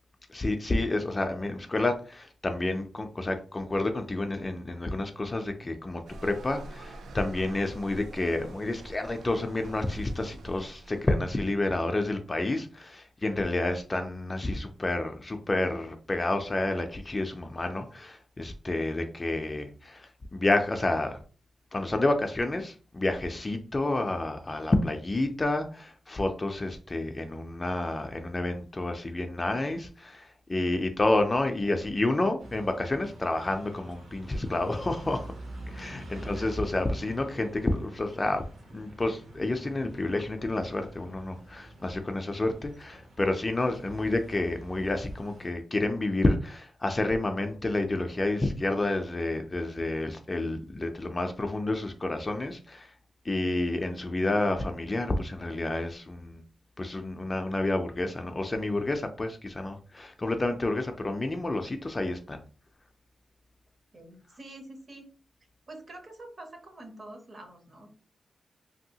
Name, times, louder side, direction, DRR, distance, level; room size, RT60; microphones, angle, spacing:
voice 1, 0.3-21.2 21.7-35.3 35.7-38.4 38.7-52.9 53.2-56.4 56.8-62.4, left 2 dB, 20° left, 5 dB, 0.3 m, -29 dB
gym ambience, 6.1-11.7, right 1 dB, 85° right, 0.4 m, -46 dB
sound 1, 32.4-45.5, right 1 dB, 70° right, 1.0 m, -46 dB
voice 2, 36.1-36.6 63.9-65.1 65.7-67.9, right 1 dB, 40° right, 4 dB, 0.7 m, -46 dB
2.9 x 2.6 x 2.7 m, 0.38 s
wide cardioid pair, 145°, 0 cm